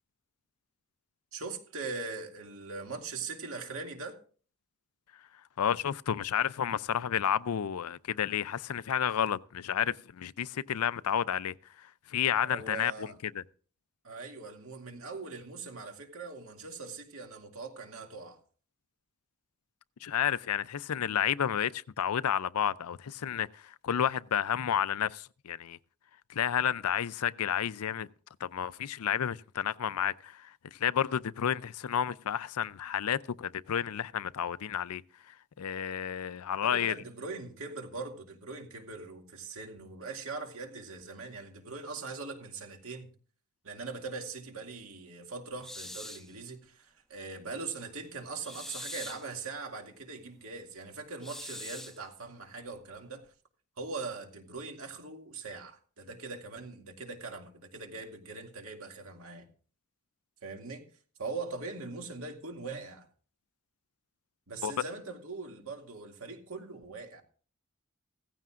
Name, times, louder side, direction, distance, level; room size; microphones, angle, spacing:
voice 1, 1.3-4.2 12.4-13.1 14.0-18.4 36.6-43.1 43.6-53.3 53.8-59.5 60.4-60.8 61.2-63.1 64.5-67.2, right 4 dB, 65° right, 2.2 m, -41 dB
voice 2, 5.6-13.4 20.0-25.8 26.3-28.1 28.4-35.0 35.6-36.9 64.6-64.7, left 9 dB, 80° left, 0.5 m, -31 dB
sound 1, 45.6-46.3 48.4-49.3 51.2-52.0, left 1 dB, ahead, 0.6 m, -43 dB
16.5 x 15.0 x 2.5 m
head